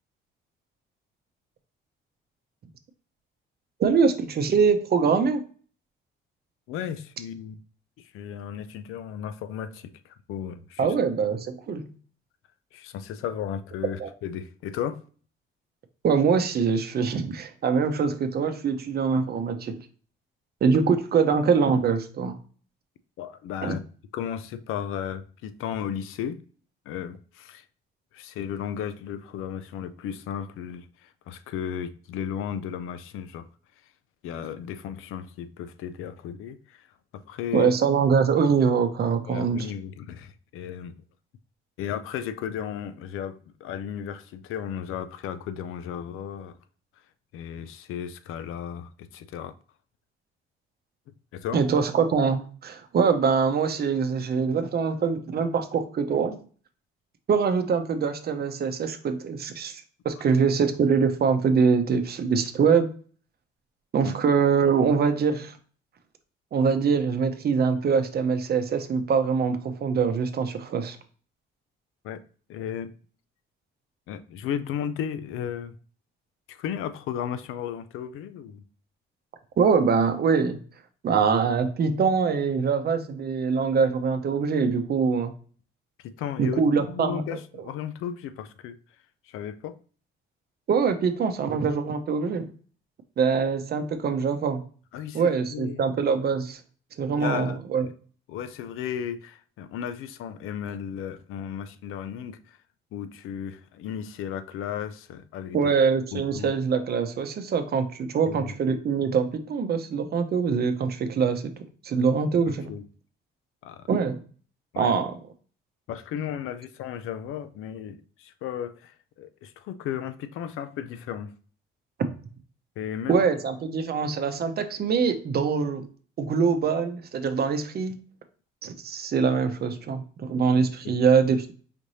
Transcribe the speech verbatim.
Salut, est-ce que tu sais programmer? Ouais, je suis, je suis un étudiant en informatique. Du coup, je Ah suis, ouais, bah c'est cool. je suis censé savoir un peu aider. Et toi? Ouais, moi aussi, je suis la même chose que toi, je suis étudiant en informatique. Et du coup, tu codes en quel langage, toi? Bah, bah, j'ai commencé par euh, Python au lycée. Euh, c'est le langage de programmation le plus simple parce que il est loin de la machine. Genre, il y a des fonctions qui peuvent t'aider à coder. Ouais, Après, c'est un langage haut niveau, comme, comme ouais, on au dit. niveau. Et, et après, j'ai codé en, j'ai, app- à l'université, on nous a appris à coder en Java. Et C, Scala, et cetera. Et Et toi? toi, c'est quoi ton... Ouais, ben moi aussi, j'ai exactement le même même parcours que toi. Je peux rajouter un peu de H T M L, C S S, je code- je- parce que j'essaie de coder des fois un peu des, des, des sites web. Donc, euh, on va dire, on va dire, je maîtrise un peu H T M L, C S S, mais pas vraiment en profondeur, juste en surface. Ouais. Et, euh, je voulais te demander, euh, tu connais la programmation orientée objet ou... Ouais, ouais, ben oui. Ben, Python et Java, c'est des langages orientés objets. Du coup, Python est du coup, aussi leur un part. langage orienté objet parce que je savais pas. Ouais, ouais, Python, c'est un langage orienté objet. Ben, c'est un peu comme Java. Ah oui, c'est Ouais, c'est c'est vrai. un peu la base. C'est Il y a- vraiment. Ouais, Ouais, c'est vrai. On a vu ça en M L, euh, en machine learning, où tu initiais la classe avec des ouais, c'est une composants. série de la classe. Ouais, c'est ça. Quand tu, tu vois, quand tu fais les unités en Python, ben, c'est de l'orienté objet. Quand tu fais classe et tout, c'est de l'orienté objet. Ok. Ah, Ouais. ouais. Ah, Parce que nous, on a vu ça en Java, mais je sais pas, euh, je trouve qu'en Python, c'est un peu différent. Et même, ouais, c'est un peu différent, c'est la syntaxe, mais dans le- au global, c'est-à-dire dans l'esprit, c'est la même chose, tu vois. Donc, dans l'esprit, il y a des...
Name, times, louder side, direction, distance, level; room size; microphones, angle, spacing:
voice 1, 3.8-5.4 10.8-11.9 14.0-14.1 16.0-19.8 20.6-22.4 23.6-23.7 37.5-39.7 51.5-56.4 57.3-62.9 63.9-65.5 66.5-71.0 79.6-80.6 81.0-85.3 86.4-87.3 90.7-92.5 93.2-94.6 95.1-96.6 97.0-97.9 105.5-111.5 111.8-112.7 113.9-114.2 114.8-115.2 122.0-122.1 123.1-125.9 126.2-128.0 128.6-131.5, right 5 dB, 50° right, 0.7 m, -23 dB
voice 2, 6.7-7.6 8.0-10.9 12.7-15.0 23.2-23.8 24.1-26.4 26.9-27.6 28.1-33.5 34.2-36.9 37.1-37.7 39.3-40.9 41.8-46.6 47.3-49.5 51.3-51.6 60.2-60.3 64.0-64.1 72.0-72.2 72.5-72.9 74.1-75.7 76.5-78.6 86.0-88.8 89.2-89.8 94.9-95.8 97.1-97.9 98.3-102.6 102.9-105.7 106.1-106.5 108.3-108.5 112.5-112.8 113.6-113.9 114.7-114.9 115.9-121.3 122.8-123.2 123.8-123.9 130.8-130.9, left 9 dB, 80° left, 0.5 m, -35 dB
5.1 x 3.1 x 2.7 m
cardioid pair, 95°, 21 cm